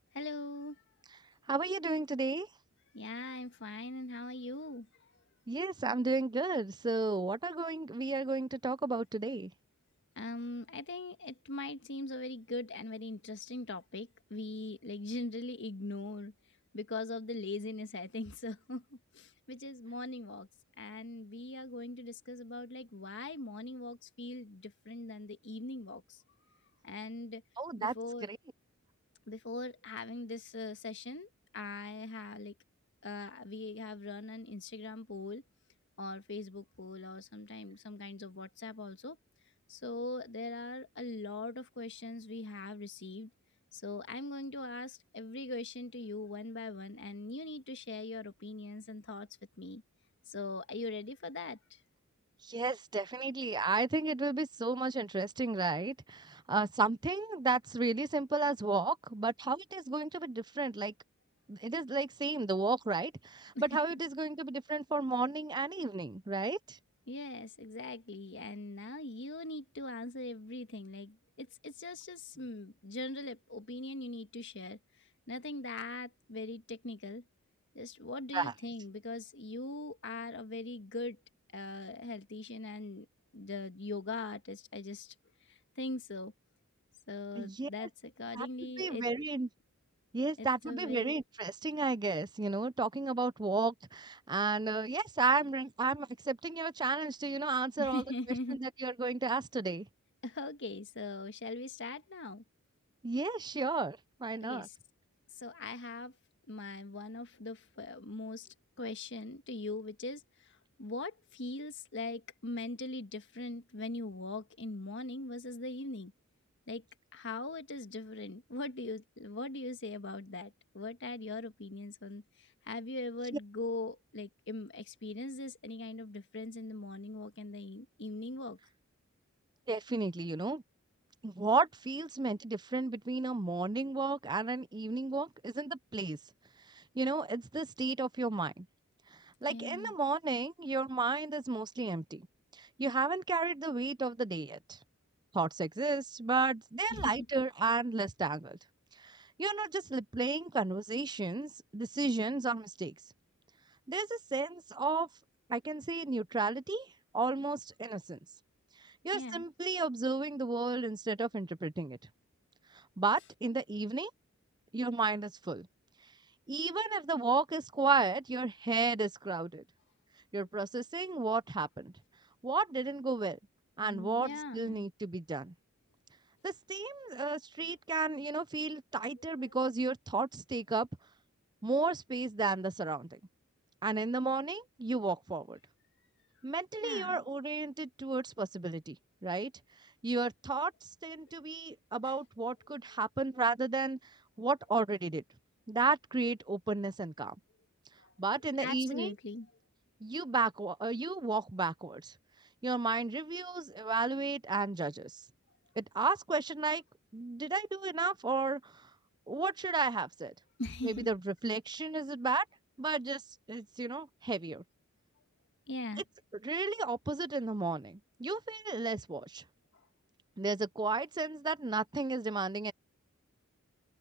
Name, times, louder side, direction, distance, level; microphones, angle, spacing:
voice 1, 0.1-0.8 2.9-4.9 10.2-16.3 16.7-20.5 20.8-26.2 26.8-27.4 27.8-28.3 29.3-32.5 33.0-35.4 36.0-39.2 39.7-43.3 43.7-49.3 49.6-49.8 50.3-51.8 63.5-63.6 67.1-74.8 75.3-77.2 77.7-81.2 81.5-83.1 83.3-85.1 85.5-86.3 87.1-89.0 90.4-91.1 97.8-98.6 100.2-102.4 104.4-104.7 105.4-106.1 106.5-116.1 116.7-116.8 117.1-128.6 139.5-139.9 146.9-147.1 159.1-159.4 173.8-174.9 177.6-177.7 179.4-179.6 186.8-187.2 192.0-192.2 198.0-198.1 198.6-199.5 210.6-211.1 215.7-216.0, left 2 dB, 55° left, 1.6 m, -41 dB
voice 2, 1.5-2.5 5.5-9.5 27.6-27.9 28.2-28.4 52.4-60.9 61.5-66.8 78.3-78.5 87.4-87.9 88.3-88.5 88.8-89.5 90.1-98.0 98.5-99.9 103.0-104.7 129.7-130.6 131.2-136.2 136.7-138.7 139.4-142.3 142.5-144.8 145.3-148.6 149.0-152.9 153.9-155.1 155.5-156.9 157.1-158.2 158.8-162.0 163.0-164.1 164.7-165.7 166.5-169.6 170.3-171.9 172.4-173.4 173.8-175.5 176.4-180.9 181.6-183.2 183.8-185.6 186.4-189.0 189.2-189.5 190.0-190.7 191.0-194.0 194.4-195.2 195.7-197.3 198.2-199.1 200.0-202.1 202.6-205.1 205.8-206.8 207.1-208.7 209.3-210.3 210.8-212.4 212.8-213.2 213.5-214.6 216.4-219.4 220.4-222.7, right 3 dB, 20° right, 0.6 m, -33 dB
head